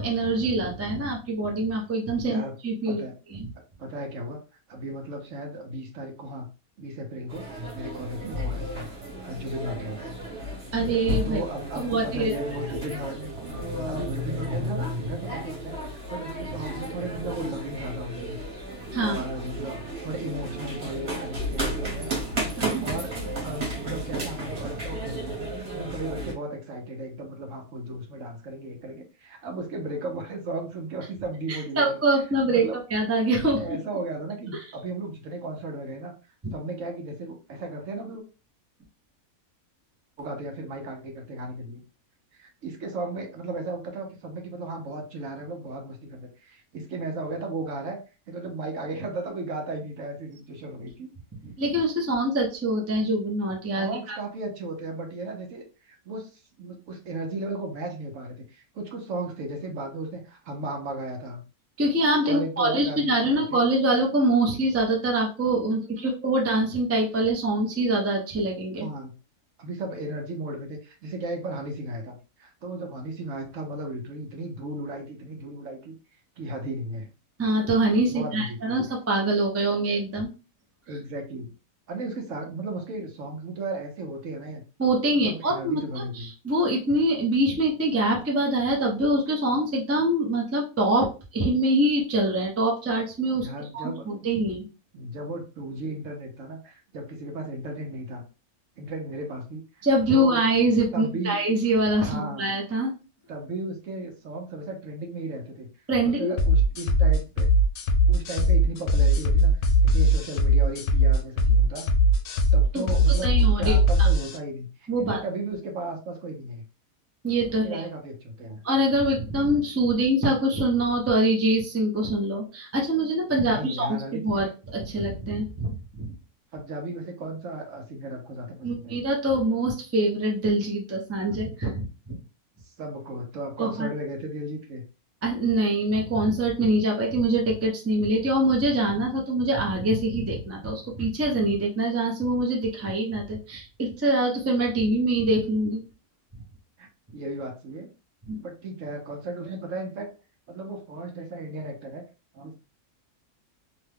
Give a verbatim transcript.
Energy लाता है ना आपकी बॉडी में, आपको एकदम से यार एनर्जी फील पता है, होती है। पता है क्या हुआ? अभी मतलब शायद बीस तारीख को, हाँ बीस अप्रैल को मेरे कॉलेज में वो है, अ, जो भी गार्डियन है। अरे भाई, तो अब तो आपको बहुत पता ही है वो जो भी गार्ड अ, जो भी गार्डियन है वो सीनियर आर्टिस्ट है, बट हमसे थोड़े मतलब वो लविंग ज़्यादा होते हैं। हाँ हमारा मतलब थोड़े इमोशनल थोड़े कनेक्टेड रहते हैं। हाँ। और अ, मतलब क्या नाम है, और तो सभी बच्चे बहुत एक्साइटेड है एकदम, मतलब हाँ फुल जोश में डांस करेंगे, ये करेंगे। अब उसके ब्रेकअप वाले सॉन्ग सुन के भाई सब डिमोटिवेटेड। सबको अपना मतलब ब्रेकअप याद आ गया होगा। ऐसा हो गया था ना कि अभी हम लोग जितने कॉन्सर्ट में गए ना, सबने क्या कि जैसे वो ऐसा करते हैं ना, फिर वो गाते या फिर माइक आगे करते गाने के लिए। इसके सॉन्ग में मतलब ऐसा होता था कि सब में कि मतलब हाँ बहुत चिल्ला रहे हैं लोग, बहुत मस्ती कर रहे हैं। इसके में ऐसा हो गया था वो गा रहा है, ये तो जब माइक आगे करता था कोई गाता ही नहीं था, ऐसी सिचुएशन हो गई थी। लेकिन उसके सॉन्ग्स अच्छे होते हैं, जुबिन नौटियाल के सॉन्ग्स काफी। काफी अच्छे होते हैं, बट ये ना जैसे वो स- उस एनर्जी लेवल को मैच नहीं पा रहे थे। कुछ कुछ सॉन्ग्स थे, जैसे बाद में उसने हम्मा हम्मा गाया था, क्योंकि आप देखो और एक दो और कॉलेज में गाने जा रहे हो ना, थे। कॉलेज वालों को मोस्टली ज्यादातर आपको क्योंकि आपको वो डांसिंग टाइप वाले सॉन्ग्स ही ज्यादा अच्छे लगेंगे। हाँ अभी सब एनर्जी मोड में थे। जैसे क्या एक बार हनी सिंह आया था, तो जब हनी सिंह आया था मतलब लिटरली इतनी धूल उड़ाई थी, इतनी धूल उड़ाई थी कि हद ही नहीं है। हाँ, तो हनी सिंह बहुत आया मजे था ना, किए। सब पागल हो गए होंगे एकदम। Exactly exactly. अरे उसके साथ मतलब उसके सॉन्ग्स भी तो यार ऐसे होते हैं ना यार, होते ही है, एकदम और एनर्जी से भरे मतलब हुए। वो इतने बीच में इतने गैप के बाद आया, तब भी उसके सॉन्ग्स एकदम मतलब टॉप में ही चल रहे हैं, टॉप चार्ट्स में उसके यार सॉन्ग्स जब होते ही हैं। जब वो टू जी इंटरनेट था ना, जब किसी के पास इंटरनेट नहीं था, इनफैक्ट मेरे पास भी, जब ब्लू तो आईज तब भी, हिप्नोटाइज ये वाला सॉन्ग हाँ आया था। तब भी उसके सॉन्ग्स हमेशा ट्रेंडिंग में ही रहते थे। और फिर ट्रेंडिंग। अगर उस इस टाइम पे उस टाइम पे इतनी पॉपुलैरिटी होती ना, जैसे सोशल मीडिया और ये पी आर में सब होता, तब तो तो तो मतलब कहीं और ही क्या, तब होता। तो होता ही नहीं। वो इनफैक्ट बात, अभी भी उसके पास आसपास कोई नहीं है। ये तो उसके है। गाने काफी अच्छे होते हैं। और अगर वो एकदम सूदिंग सा कुछ सुनना हो तो अरिजीत सिंह को सुन लो। अच्छा, मुझे ना पंजाबी नहीं यार सॉन्ग्स भी अरिजीत, बहुत अच्छे लगते हैं। पंजाबी में से कौन सा सिंगर आपको ज्यादा पसंद है? मेरा तो मोस्ट फेवरेट दिलजीत दोसांझ है। सबको तो आप बहुत। कॉन्सर्ट में गए थे दिलजीत के? अ, नहीं, मैं कॉन्सर्ट में नहीं जा पाई थी, मुझे टिकट्स नहीं मिली थी, और मुझे जाना था तो मुझे आगे से ही देखना था, उसको पीछे से नहीं देखना है जहाँ से वो मुझे दिखाई ना दे। इससे ज्यादा तो फिर मैं टीवी में ही देख लूंगी। ये भी बात सही है, बट ठीक है कॉन्सर्ट, मुझे पता है इनफैक्ट मतलब वो फर्स्ट ऐसा इंडियन एक्टर है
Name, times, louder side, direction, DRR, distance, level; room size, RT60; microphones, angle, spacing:
voice 1, 0.0-3.0 3.3-3.5 10.7-11.4 11.7-12.3 18.9-19.2 22.6-22.8 31.5-32.6 32.9-33.8 36.4-36.5 51.4-54.2 61.8-68.9 77.4-80.3 84.8-93.5 93.7-94.6 99.8-102.9 105.9-106.3 112.7-112.9 113.2-114.1 114.9-115.2 117.2-117.8 118.6-126.1 128.6-132.2 133.6-133.9 135.2-145.8 148.3-148.4, right 1 dB, 20° right, -1 dB, 0.4 m, -24 dB
voice 2, 2.2-2.5 2.9-3.1 3.8-4.4 4.7-6.5 6.8-8.9 9.2-10.0 10.4-10.5 11.2-13.1 13.8-18.4 19.0-19.8 20.0-22.2 22.8-23.1 23.4-32.0 32.5-32.8 33.6-36.1 36.5-38.2 40.2-41.8 42.3-48.0 48.3-51.1 53.8-56.3 56.6-61.4 62.3-63.6 65.8-66.2 68.8-69.1 69.6-75.9 76.4-77.1 78.1-78.9 80.9-81.5 81.9-84.6 85.2-86.3 93.3-94.0 94.9-98.2 98.8-99.8 100.1-100.4 100.9-101.4 102.0-102.5 103.3-105.7 106.0-107.5 108.1-109.5 109.8-111.9 112.5-116.6 117.6-118.6 123.4-124.2 126.5-129.0 132.6-134.8 146.8-147.9 148.4-150.1 150.5-152.0 152.3-152.5, right 2 dB, 65° right, 2 dB, 1.1 m, -35 dB
sound 1, 7.3-26.3, right 1 dB, 45° right, 1.5 m, -33 dB
sound 2, 106.4-114.4, equal, 80° left, 1.1 m, -20 dB
3.0 x 2.2 x 3.3 m, 0.32 s
omnidirectional pair, 1.5 m